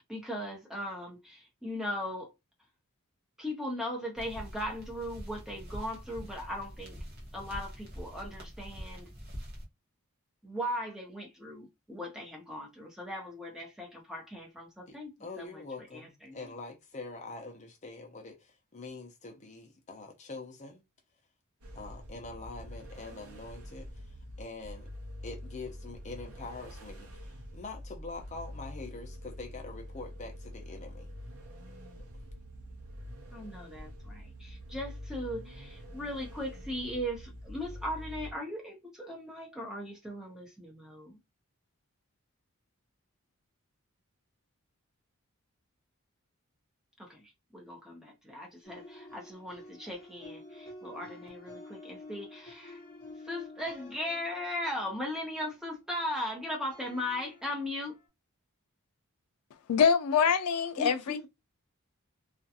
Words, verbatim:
because, um, you know, people know that they have gotten through what they've gone through, but I don't think a lot of people understand why they went through what they have gone through. So that was where that second part came from. So thank you oh, so much welcome. for answering. And like Sarah, I understand what it means to be uh, chosen, uh, in alignment and anointed. And it gives me, it empowers me not to block all my haters, because they got to report back to the enemy. I know that's right. Just to really quick see if Miss Ardenae, are you able to unmic, or are you still in listening mode? Okay, we're gonna come back to that. I just had, I just wanted to check in with Ardenae really quick and see. Sister girl, millennial sister, get up off that mic, unmute. Good morning, every.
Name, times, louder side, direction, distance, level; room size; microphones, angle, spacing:
voice 1, 0.0-2.3 3.4-7.0 7.3-9.1 10.4-16.5 33.3-41.2 47.0-52.8 53.2-58.0 60.8-60.9, left 1 dB, 5° right, 0.7 m, -38 dB
sound 1, 4.2-9.7, equal, 45° right, 0.9 m, -44 dB
voice 2, 14.9-20.8 21.7-24.9 25.2-31.1, left 3 dB, 30° left, 0.6 m, -44 dB
sound 2, 21.6-38.3, equal, 80° right, 0.7 m, -45 dB
Broken Piano, 48.6-58.1, left 2 dB, 15° left, 1.1 m, -50 dB
voice 3, 59.7-61.3, left 6 dB, 90° left, 0.4 m, -25 dB
2.4 x 2.3 x 2.7 m
head